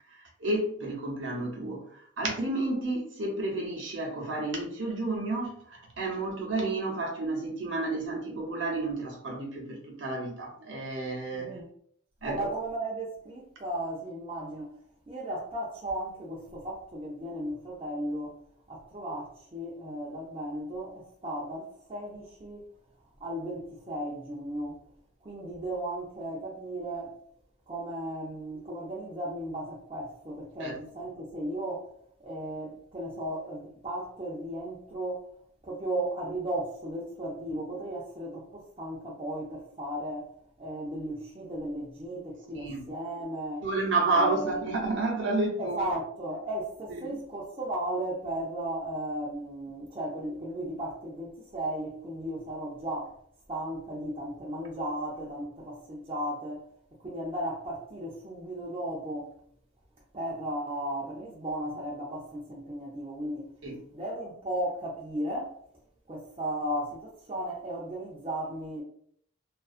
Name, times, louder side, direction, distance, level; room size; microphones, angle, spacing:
voice 1, 0.1-11.6 12.2-12.5 30.6-30.8 42.5-42.9 43.6-45.8 46.9-47.2 63.6-63.8, right 2 dB, 60° right, 0.7 m, -31 dB
voice 2, 11.3-11.7 12.2-14.7 15.1-18.3 18.7-22.7 23.2-24.8 25.2-27.1 27.7-31.9 32.2-35.2 35.6-40.3 40.6-43.6 44.1-44.7 45.6-53.1 53.5-56.7 57.0-59.3 60.1-63.5 63.9-65.5 66.1-68.8, right 1 dB, 25° right, 0.5 m, -35 dB
2.5 x 2.2 x 2.4 m
head